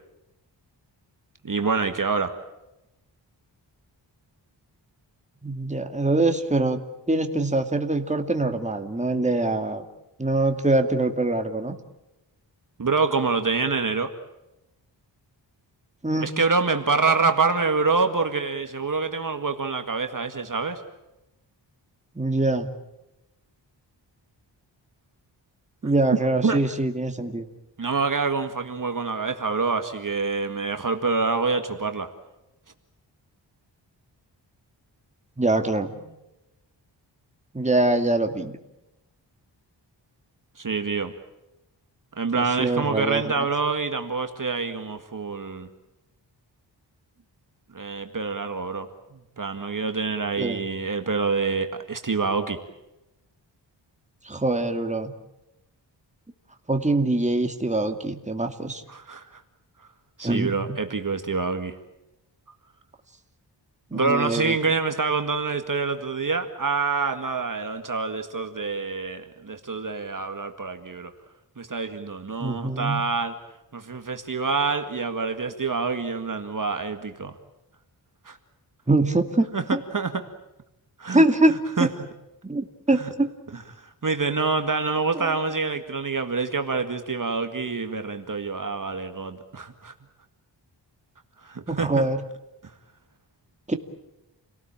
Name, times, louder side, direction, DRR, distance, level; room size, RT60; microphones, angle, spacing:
voice 1, 1.4-2.3 12.8-14.1 16.2-20.8 25.8-25.9 26.4-26.6 27.8-32.1 40.6-41.1 42.2-45.7 47.7-48.9 49.4-52.6 58.9-59.4 60.2-61.8 63.9-71.1 71.6-73.3 73.7-77.3 78.3-78.4 79.5-79.6 79.9-80.1 81.0-81.2 81.8-81.9 83.0-83.1 83.8-89.9 91.4-92.0, right 4 dB, 45° right, 7 dB, 1.9 m, -26 dB
voice 2, 5.4-6.8 7.1-9.8 10.2-11.8 16.0-16.3 22.2-22.7 25.8-27.4 35.4-35.9 37.5-38.6 42.3-43.5 50.4-50.6 54.2-55.1 56.7-58.8 60.2-60.5 63.9-64.6 72.4-73.0 78.9-79.8 81.1-81.9 82.4-83.3 85.1-85.4 91.7-92.2 93.7-93.8, right 2 dB, 15° right, 6 dB, 2.3 m, -24 dB
29.5 x 18.5 x 8.9 m, 0.93 s
wide cardioid pair, 85°, 44 cm